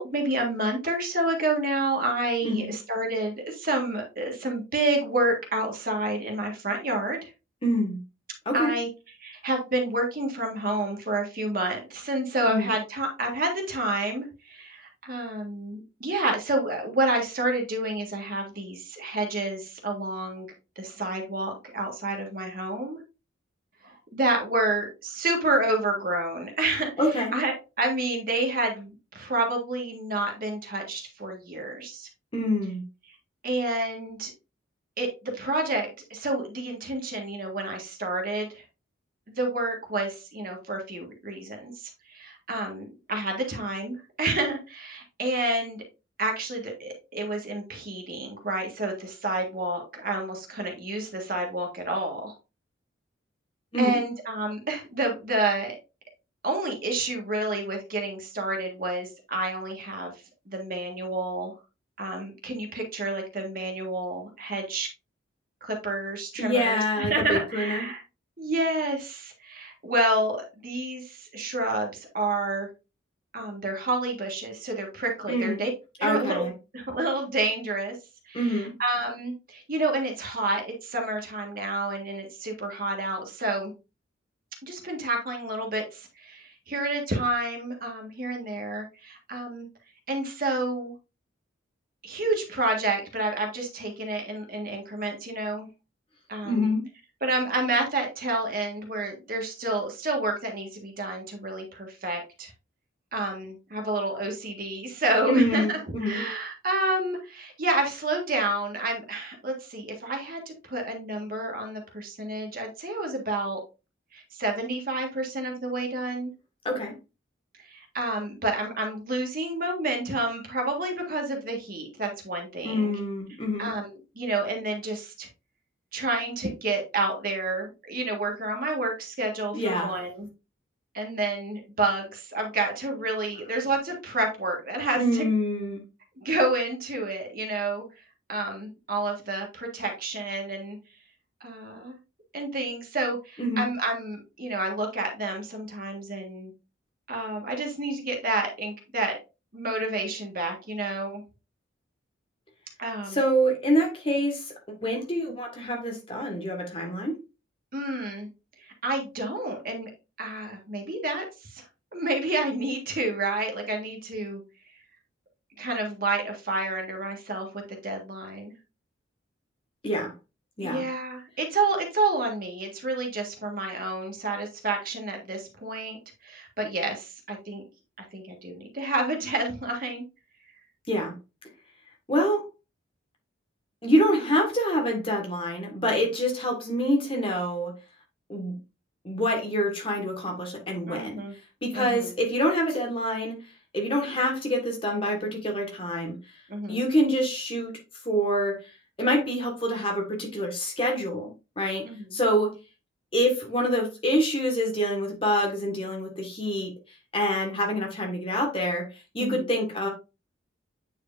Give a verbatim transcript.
maybe a month or so ago now, I Mhm. started some uh, some big work outside in my front yard. Mm. Okay. I have been working from home for a few months, and so I've Mm. had ti I've had the time. Um, yeah, so uh, what I started doing is I have these hedges along the sidewalk outside of my home that were super overgrown. Okay. I I mean, they had probably not been touched for years. Mm. And it the project so the intention, you know, when I started the work was, you know, for a few r- reasons. Um, I had the time and actually the, it, it was impeding, right? So the sidewalk, I almost couldn't use the sidewalk at all. Mhm. And um, the the only issue really with getting started was I only have the manual. Um, can you picture like the manual hedge clippers, trimmers? Yeah, like a big pruner? Yes. Well, these shrubs are um, they're holly bushes, so they're prickly. They're Mm. da- they're a little Okay. a little dangerous. Mhm. Um, you know, and it's hot. It's summertime now, and and it's super hot out. So just been tackling little bits here at a time, um, here and there. Um, and so huge project, but I've I've just taken it in in increments, you know. Um, Mhm. but I'm I'm at that tail end where there's still still work that needs to be done to really perfect. Um, I have a little O C D, so Mhm. Mhm. um, yeah, I've slowed down. I'm let's see, if I had to put a number on the percentage, I'd say I was about seventy-five percent of the way done. Okay. Um, but I'm I'm losing momentum probably because of the heat. That's one thing. Mm. Mhm. Um, you know, and then just trying to get out there, you know, work around my work schedule for Yeah. one, and then bugs. I've got to really there's lots of prep work that has to Mm. go into it, you know, um, all of the protection and uh and things. So Mhm. I'm I'm you know, I look at them sometimes and um I just need to get that in that motivation back, you know. Um So, in that case, when do you want to have this done? Do you have a timeline? mm, I don't and uh maybe that's maybe I need to, right? Like I need to kind of light a fire under myself with the deadline. Yeah. Yeah. Yeah, it's all it's all on me. It's really just for my own satisfaction at this point. But yes, I think I think I do need to have a deadline. Yeah. Well, you don't have to have a deadline, but it just helps me to know w- what you're trying to accomplish and when. Mhm. Because Mhm. if you don't have a deadline, if you don't have to get this done by a Mhm. particular time, Mhm. you can just shoot for it might be helpful to have a particular schedule, right? Mhm. So if one of those issues is dealing with bugs and dealing with the heat and having enough time to get out there, you could Mhm. think of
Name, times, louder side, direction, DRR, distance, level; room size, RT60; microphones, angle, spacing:
voice 1, 0.0-7.3 8.5-8.9 9.2-20.5 20.7-23.0 23.8-26.9 27.3-32.1 33.4-34.3 35.0-38.6 39.3-45.8 46.2-52.3 53.8-55.7 56.4-60.1 60.5-61.5 62.0-64.9 65.6-68.0 68.4-72.7 73.3-75.7 76.0-76.5 76.7-77.9 78.3-83.7 84.6-89.7 90.1-90.9 92.0-95.7 96.3-96.7 97.2-102.5 103.1-113.6 114.1-116.3 117.6-122.9 123.6-125.3 125.9-130.3 130.9-135.2 136.2-137.8 138.3-140.8 141.4-142.0 142.3-146.5 147.1-149.2 149.5-151.2 152.8-153.2 157.7-158.3 158.6-159.9 160.2-161.2 161.5-161.6 161.9-164.4 165.6-168.5 170.6-176.0 176.2-177.6 178.1-180.0 190.9-191.3 191.7-192.2 196.5-196.8 201.8-202.0 209.2-209.5, right 2 dB, 45° right, 3 dB, 1.7 m, -29 dB
voice 2, 7.6-8.0 8.4-8.7 12.4-12.7 27.0-27.3 32.3-32.8 53.7-54.0 66.4-67.9 75.3-75.6 76.0-76.5 78.3-78.7 96.4-96.8 105.3-106.2 116.6-116.9 122.6-123.7 129.5-129.9 135.0-135.8 143.4-143.6 153.1-154.4 154.8-157.1 169.8-170.1 170.6-170.8 180.9-181.1 182.1-182.5 183.8-187.7 188.3-188.5 189.0-191.2 191.6-193.4 193.7-196.2 196.7-197.7 198.0-198.6 199.0-201.3 201.6-201.8 202.1-202.5 203.1-206.7 207.1-208.9 209.1-209.9, equal, 30° left, 2 dB, 1.7 m, -26 dB
9.0 x 4.8 x 2.6 m, 0.27 s
head